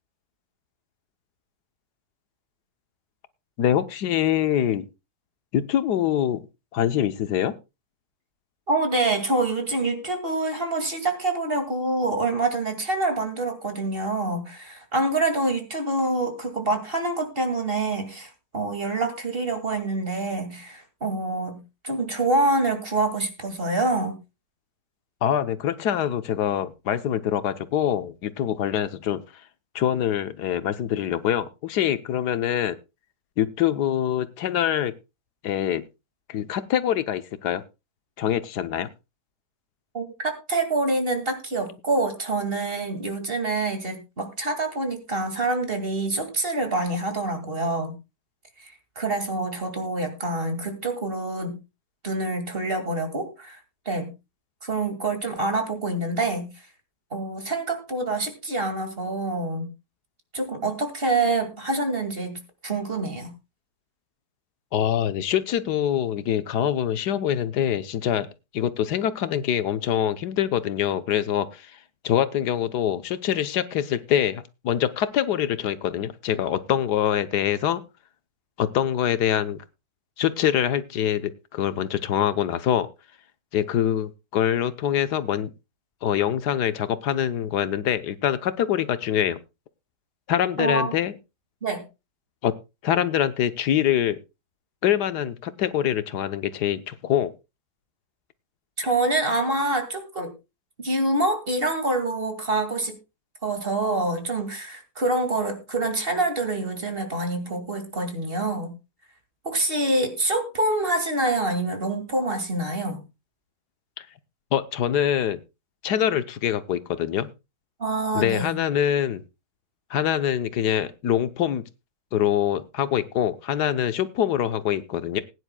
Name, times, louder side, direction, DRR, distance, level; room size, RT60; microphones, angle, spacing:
voice 1, 3.6-4.9 5.5-6.4 6.7-7.5 25.2-29.2 29.7-32.7 33.4-34.9 35.4-35.8 36.3-37.6 38.2-38.9 64.7-68.3 68.5-71.7 72.0-77.8 78.6-79.6 80.2-82.9 83.5-85.5 86.0-89.4 90.3-91.1 92.4-92.5 92.8-94.2 94.8-97.3 114.0-114.1 114.5-115.4 115.8-117.3 118.1-119.2 119.9-121.6 122.1-125.2, left 10 dB, 80° left, 12 dB, 1.4 m, -24 dB
voice 2, 8.7-24.2 39.9-47.9 48.6-51.6 52.0-53.6 53.9-54.1 54.6-56.5 57.1-59.7 60.3-63.3 90.6-91.0 91.6-91.8 98.8-100.3 100.8-103.0 103.4-108.7 109.4-113.0 117.8-118.6, right 2 dB, 35° right, 6 dB, 2.4 m, -26 dB
20.5 x 10.0 x 2.2 m, 0.26 s
omnidirectional pair, 1.7 m